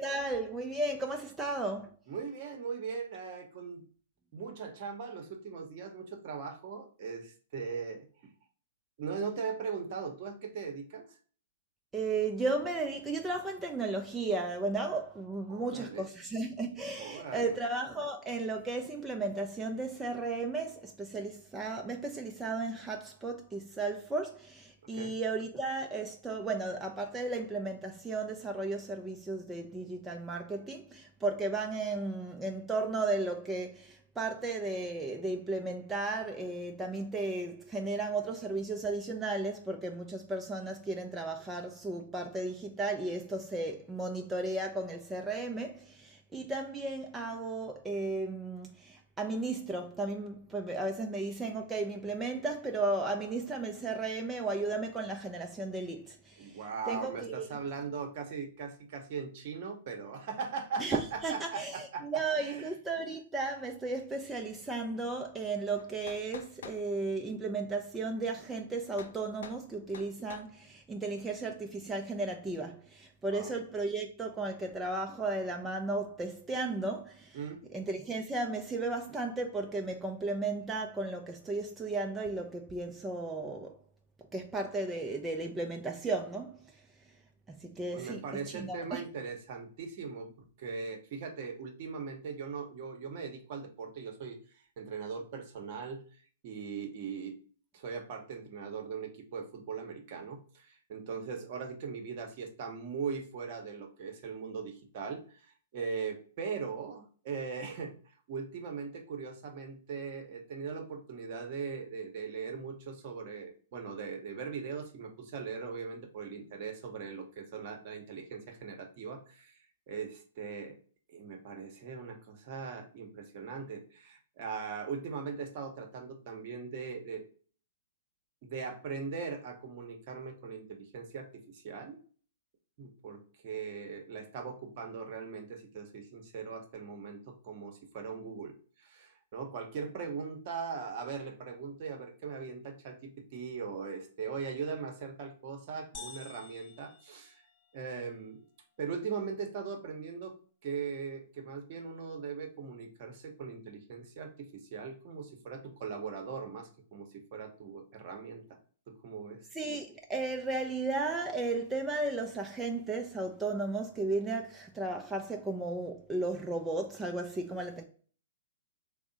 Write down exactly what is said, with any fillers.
tal? Muy bien, ¿cómo has estado? Muy bien, muy bien, eh, con mucha chamba los últimos días, mucho trabajo. Este, no, no te había preguntado, ¿tú a qué te dedicas? Eh, yo me dedico, yo trabajo en tecnología, bueno, hago muchas Órale, cosas. Eh, órale. trabajo en lo que es implementación de C R Ms, especializado, me he especializado en HubSpot y Salesforce. Ok, Y ahorita esto, bueno, aparte de la implementación, desarrollo servicios de digital marketing, porque van en, en torno de lo que parte de, de implementar, eh, también te generan otros servicios adicionales, porque muchas personas quieren trabajar su parte digital y esto se monitorea con el C R M. Y también hago, em, administro, también pues, a veces me dicen, ok, me implementas, pero administrame el C R M o ayúdame con la generación de leads. wow, Tengo me estás clientes. hablando casi, casi, casi en chino, pero No, y justo ahorita me estoy especializando en lo que es eh, implementación de agentes autónomos que utilizan inteligencia artificial generativa. Por eso el wow. proyecto con el que trabajo de la mano testeando Mm, inteligencia me sirve bastante porque me complementa con lo que estoy estudiando y lo que pienso que es parte de, de la implementación, ¿no? Así que Pues me sí, es parece el chino. tema interesantísimo, porque fíjate, últimamente yo no, yo, yo me dedico al deporte, yo soy entrenador personal y, y soy aparte entrenador de un equipo de fútbol americano. Entonces, ahora sí que mi vida sí está muy fuera de lo que es el mundo digital, eh, pero eh, últimamente, curiosamente, he tenido la oportunidad de, de- de leer mucho sobre, bueno, de, de ver videos y me puse a leer, obviamente, por el interés sobre lo que son la, la inteligencia generativa. Este, y me parece una cosa impresionante. Ah, últimamente he estado tratando también de, de, de aprender a comunicarme con la inteligencia artificial porque la estaba ocupando realmente, si te soy sincero, hasta el momento como si fuera un Google. ¿No? Cualquier pregunta, a ver, le pregunto y a ver qué me avienta ChatGPT o este, oye, ayúdame a hacer tal cosa como una herramienta. Em, pero últimamente he estado aprendiendo que, que más bien uno debe comunicarse con inteligencia artificial como si fuera tu colaborador, más que como si fuera tu herramienta. ¿Tú cómo ves? Sí, en realidad el tema de los agentes autónomos que viene a trabajarse como los robots, algo así como la tecnología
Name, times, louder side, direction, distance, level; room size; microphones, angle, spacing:
voice 1, 0.0-1.9 11.9-57.5 60.8-77.4 77.7-83.8 84.3-86.6 87.5-89.0 159.5-167.8, right 3 dB, 10° right, 0.4 m, -35 dB
voice 2, 2.1-3.8 4.3-8.1 9.0-11.2 15.5-16.1 17.0-17.6 24.9-25.1 56.4-62.0 62.4-62.7 73.3-73.5 77.3-77.6 87.9-90.3 90.6-94.4 94.8-96.0 96.4-97.4 97.7-119.5 119.9-120.8 121.1-127.3 128.4-132.0 132.8-147.4 147.7-148.5 148.8-150.3 150.6-158.4 158.9-159.4, right 5 dB, 50° right, 0.8 m, -40 dB
sound 1, 65.8-66.8 69.0-69.2 69.4-69.6 69.9-70.5, left 6 dB, 65° left, 0.4 m, -47 dB
sound 2, 145.9-147.9, left 5 dB, 40° left, 0.7 m, -50 dB
3.4 x 2.0 x 3.8 m
figure-of-eight pair, 115°, 0 cm